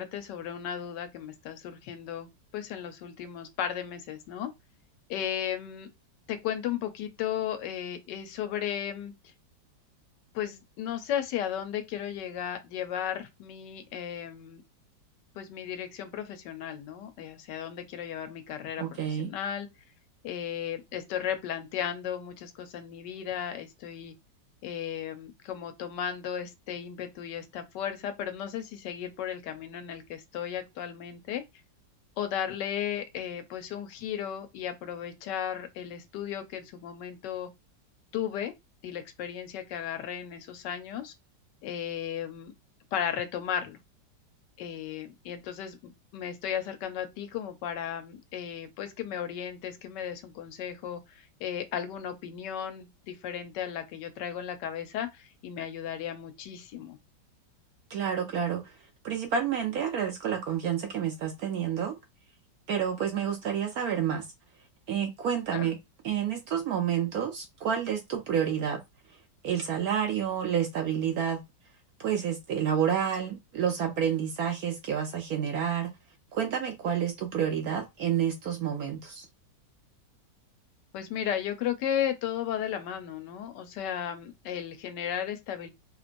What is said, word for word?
sobre una duda que me está surgiendo pues en los últimos par de meses, ¿no? Eh, te cuento un poquito eh, eh, sobre, pues no sé hacia dónde quiero llegar, llevar mi, eh, pues mi dirección profesional, ¿no? Eh, hacia dónde quiero llevar mi carrera Ok, profesional. Eh, estoy replanteando muchas cosas en mi vida, estoy eh, como tomando este ímpetu y esta fuerza, pero no sé si seguir por el camino en el que estoy actualmente o darle eh, pues un giro y aprovechar el estudio que en su momento tuve y la experiencia que agarré en esos años eh, para retomarlo. Eh, y entonces me estoy acercando a ti como para eh, pues que me orientes, que me des un consejo, eh, alguna opinión diferente a la que yo traigo en la cabeza y me ayudaría muchísimo. claro, claro. Principalmente agradezco la confianza que me estás teniendo, pero pues me gustaría saber más. Eh, Claro. cuéntame, en estos momentos, ¿cuál es tu prioridad? ¿El salario, la estabilidad, pues, este, laboral, los aprendizajes que vas a generar? Cuéntame cuál es tu prioridad en estos momentos. Pues mira, yo creo que todo va de la mano, ¿no? O sea, el generar estabilidad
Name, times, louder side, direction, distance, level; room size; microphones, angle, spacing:
voice 1, 0.0-4.5 5.1-5.9 6.3-9.3 10.3-14.6 15.4-19.7 20.2-24.1 24.6-31.4 32.2-37.5 38.1-38.5 38.8-41.1 41.6-42.5 42.9-43.8 44.6-57.0 65.5-65.7 80.9-85.7, left 9 dB, 75° left, 1.2 m, -35 dB
voice 2, 18.8-19.3 57.9-58.6 59.0-61.9 62.7-64.2 64.9-65.7 66.0-68.8 69.4-71.4 72.0-75.9 76.3-79.3, right 8 dB, 70° right, 0.9 m, -29 dB
3.0 x 3.0 x 2.5 m
omnidirectional pair, 2.0 m